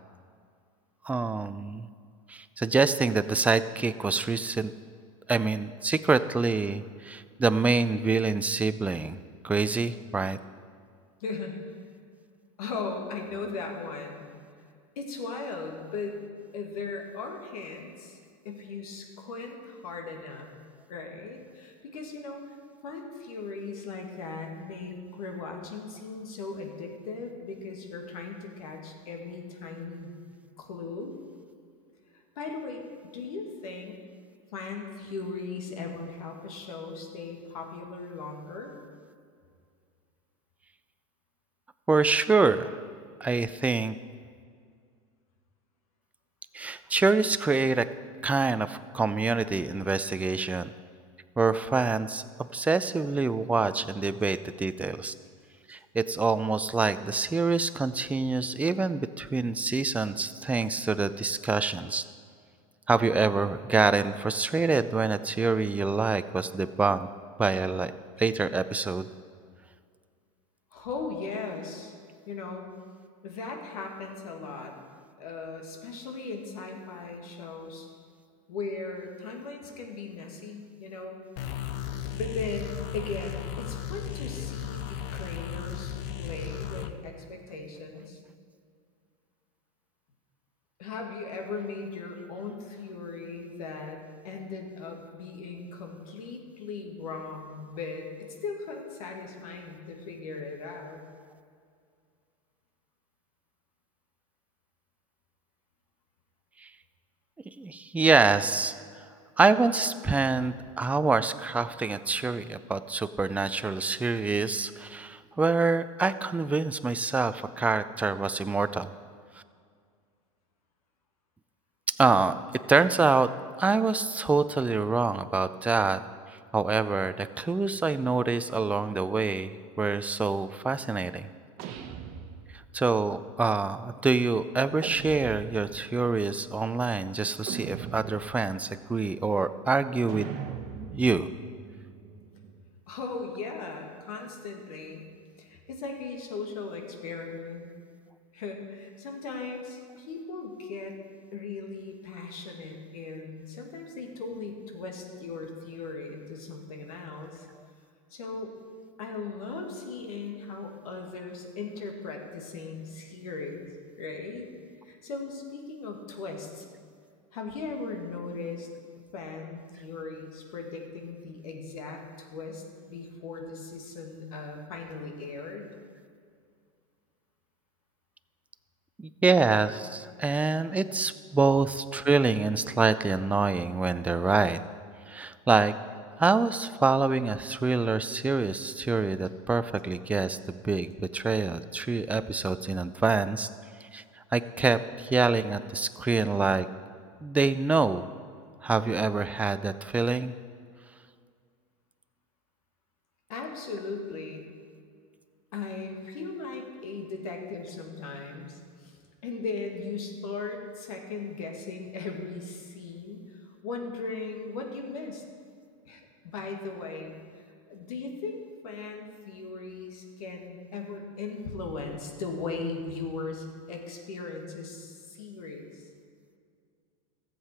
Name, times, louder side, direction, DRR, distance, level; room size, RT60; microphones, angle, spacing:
voice 1, 1.0-1.9 2.3-4.7 5.3-9.2 9.4-10.4 41.9-42.8 43.2-43.9 46.5-47.9 48.2-50.7 51.4-55.1 55.7-62.0 62.9-67.1 67.4-67.9 68.2-69.1 106.6-106.7 107.6-108.7 109.4-118.9 122.0-122.4 122.7-123.3 123.6-126.0 126.3-131.3 132.5-140.4 140.8-141.3 179.0-184.6 185.1-185.7 186.2-193.5 193.9-194.0 194.3-196.7 197.2-198.1 198.6-200.3, right 4 dB, 10° right, 12 dB, 0.3 m, -26 dB
voice 2, 11.2-11.6 12.6-14.3 15.0-16.2 16.5-18.2 18.5-20.5 20.9-22.6 22.8-30.1 30.6-31.1 32.1-32.8 33.1-34.0 34.5-38.7 70.7-71.9 72.3-72.7 73.2-74.7 75.2-77.9 78.5-81.2 82.1-85.9 86.2-88.2 90.8-94.0 94.2-101.0 142.9-145.1 145.4-147.7 148.3-151.0 151.3-157.5 158.1-158.5 159.0-163.7 164.0-164.5 164.8-166.8 167.3-168.7 169.1-175.7 203.3-204.4 205.5-209.0 209.2-215.2 215.9-225.9, left 4 dB, 80° left, 3 dB, 1.8 m, -38 dB
sound 1, 81.4-86.9, left 10 dB, 55° left, 0.7 m, -35 dB
sound 2, 131.6-132.9 134.8-135.9 137.5-138.5 140.1-142.8, right 8 dB, 50° right, 1.0 m, -40 dB
14.0 x 7.6 x 4.8 m, 2.2 s
hypercardioid pair, 110°, 19 cm